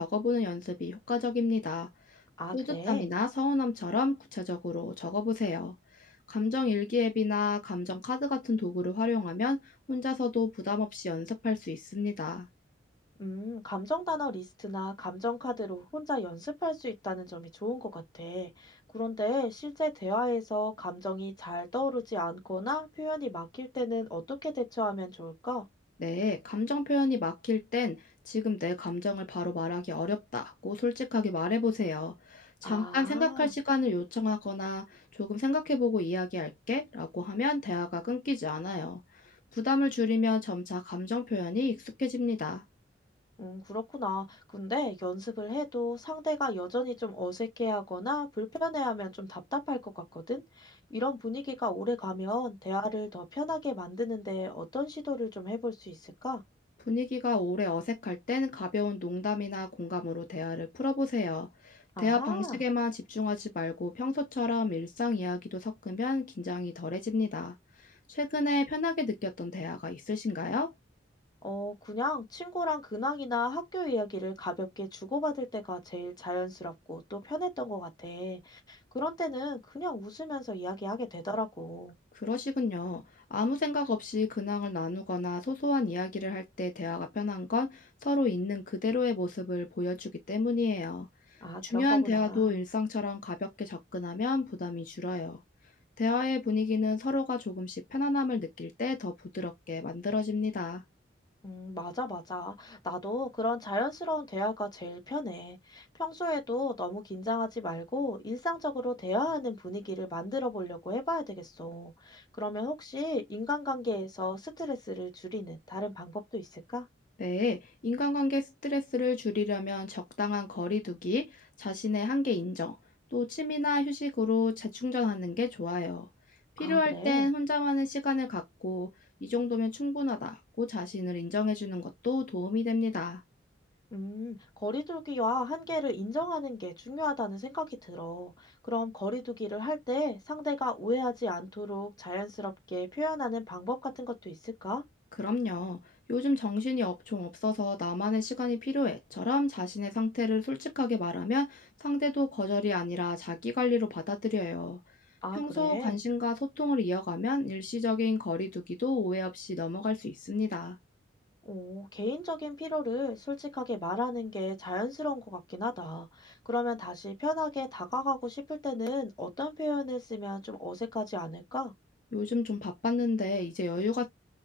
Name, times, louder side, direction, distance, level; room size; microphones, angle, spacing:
voice 1, 0.0-2.2 2.5-12.5 26.0-42.6 56.9-70.7 82.1-91.1 91.6-95.4 96.0-100.8 117.2-122.8 123.1-126.1 126.6-128.9 129.2-133.2 145.2-145.8 146.1-154.8 155.3-160.8 172.1-174.0, left 3 dB, 45° left, 0.6 m, -31 dB
voice 2, 2.4-3.1 13.2-25.6 32.6-33.5 43.4-56.4 62.0-62.6 71.4-81.9 91.4-92.5 101.4-116.9 126.6-127.3 133.9-144.8 155.2-156.0 161.4-171.7, left 1 dB, 20° left, 0.9 m, -34 dB
6.1 x 2.1 x 2.6 m
head